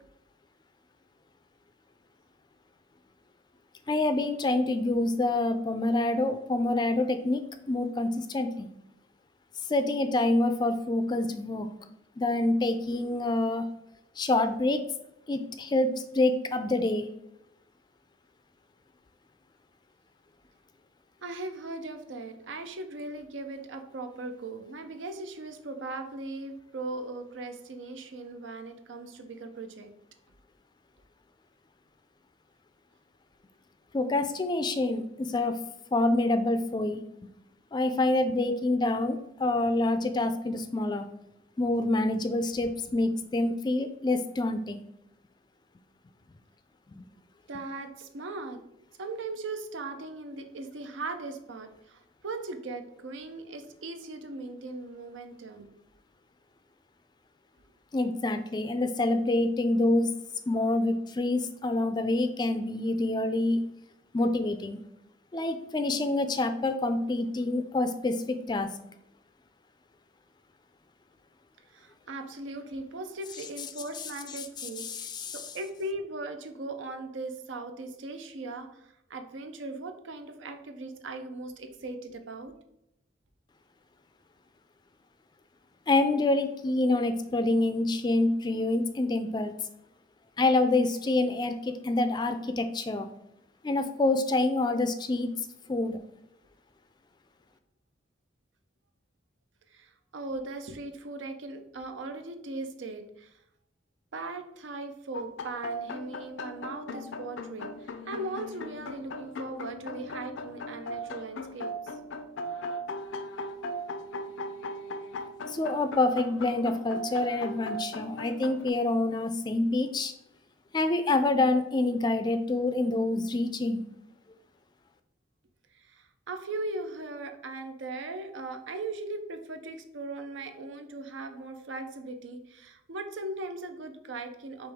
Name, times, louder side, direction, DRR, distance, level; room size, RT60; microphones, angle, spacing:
voice 1, 3.9-7.4 7.7-8.7 9.7-11.7 12.2-13.6 14.2-14.8 15.3-17.1 33.9-35.6 35.9-37.0 37.7-41.1 41.6-44.8 46.9-47.0 57.9-60.1 60.5-63.6 64.1-64.8 65.3-68.7 74.6-75.4 85.9-89.5 90.4-93.1 93.6-95.3 95.7-96.0 115.5-120.1 120.7-123.8, left 2 dB, 25° left, 9 dB, 0.3 m, -27 dB
voice 2, 21.2-29.9 38.3-38.5 47.5-48.6 49.0-55.7 71.7-82.5 99.7-103.4 104.1-111.7 125.7-134.7, right 2 dB, 85° right, 7 dB, 0.6 m, -39 dB
sound 1, 105.1-118.7, left 1 dB, 85° left, 0.4 m, -38 dB
5.0 x 3.0 x 3.4 m, 0.81 s
head